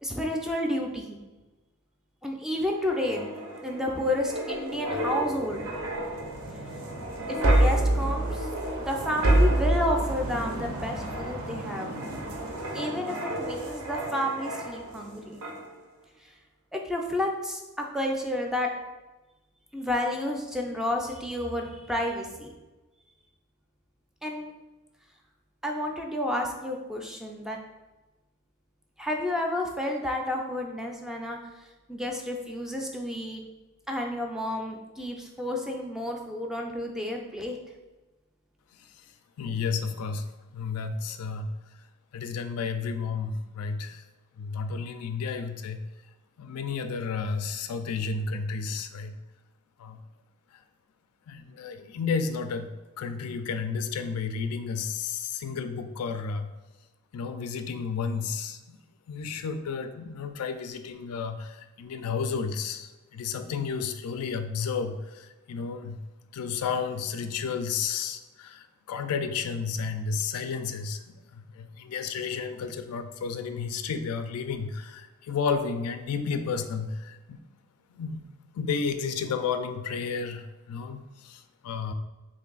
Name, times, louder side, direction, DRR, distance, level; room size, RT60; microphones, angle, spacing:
voice 1, 0.0-1.2 2.2-3.3 3.6-5.7 7.3-8.5 8.9-11.9 12.7-15.4 16.7-18.7 19.7-22.5 24.2-24.5 25.6-27.6 29.0-31.4 31.9-33.4 33.9-37.6, left 1 dB, ahead, 1 dB, 0.3 m, -31 dB
sound 1, 2.7-15.0 15.4-15.6, right 1 dB, 75° right, 0.7 m, -28 dB
voice 2, 39.4-40.2 40.5-41.5 42.1-44.0 44.4-45.8 46.4-49.2 49.8-50.0 51.3-52.7 53.0-56.5 57.1-58.6 59.1-66.0 66.3-71.0 71.3-77.4 77.9-78.3 78.6-81.9, left 5 dB, 85° left, 8 dB, 0.3 m, -32 dB
3.2 x 2.6 x 3.8 m, 1.1 s
head